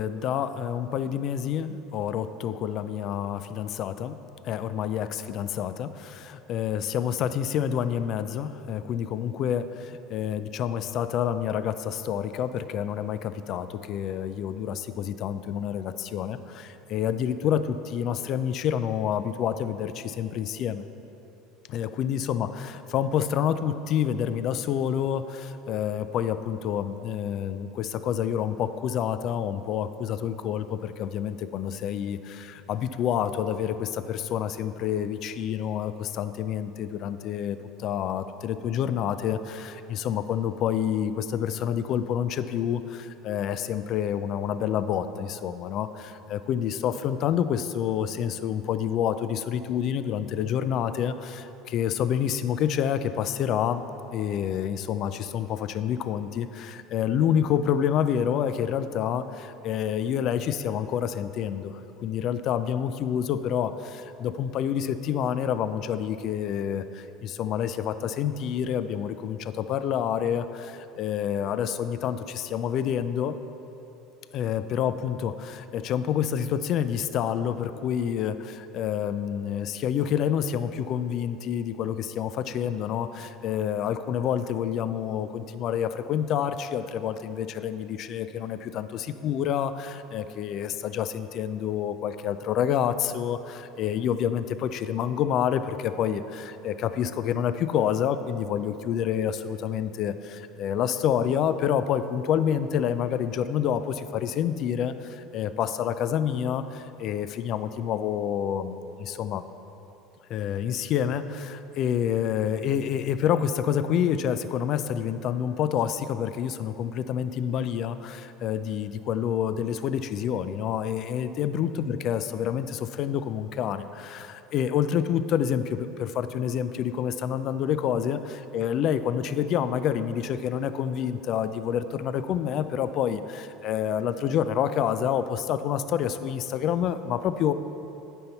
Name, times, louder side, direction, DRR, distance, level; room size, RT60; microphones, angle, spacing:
voice 1, 0.0-4.2 4.4-20.8 21.7-53.8 54.1-73.4 74.3-109.4 110.3-137.5, left 9 dB, 55° left, 12 dB, 0.3 m, -28 dB
8.8 x 5.6 x 4.0 m, 3.0 s
hypercardioid pair, 90°, 0 cm